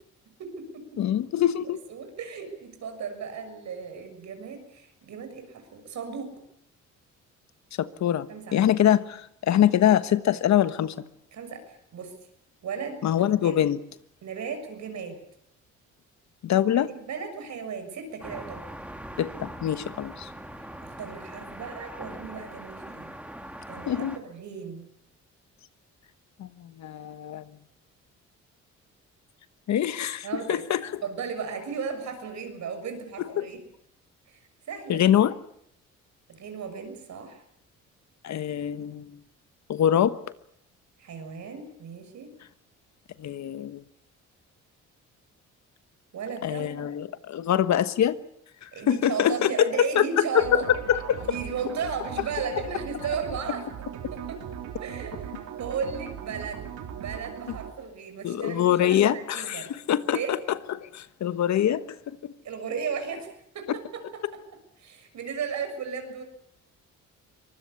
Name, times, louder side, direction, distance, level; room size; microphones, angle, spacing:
voice 1, 0.4-0.8 1.9-6.3 8.3-8.7 11.3-12.1 12.6-13.0 13.4-13.6 14.2-15.2 16.7-18.7 20.8-23.1 23.7-24.9 30.2-30.6 31.0-33.6 34.3-34.4 34.7-35.0 36.3-37.4 41.0-42.3 46.1-46.8 48.7-50.6 51.2-53.6 54.1-54.2 54.8-56.6 57.0-59.7 60.1-60.3 62.4-64.4 64.8-66.2, right 6 dB, 65° right, 6.7 m, -35 dB
voice 2, 1.0-1.8 7.8-10.9 13.0-13.8 16.4-16.9 19.2-20.3 23.9-24.1 26.4-27.4 29.7-30.8 33.4-33.5 34.9-35.3 38.2-39.2 39.7-40.2 43.2-43.8 46.4-48.2 48.6-49.7 49.9-51.3 58.2-60.4 60.7-62.3 63.7-63.8, left 10 dB, 65° left, 1.3 m, -24 dB
sound 1, 18.2-24.2, right 1 dB, 5° right, 2.6 m, -41 dB
Acid modulation, 50.4-57.7, right 9 dB, 80° right, 3.5 m, -39 dB
24.5 x 20.0 x 8.4 m
cardioid pair, 90°, 30 cm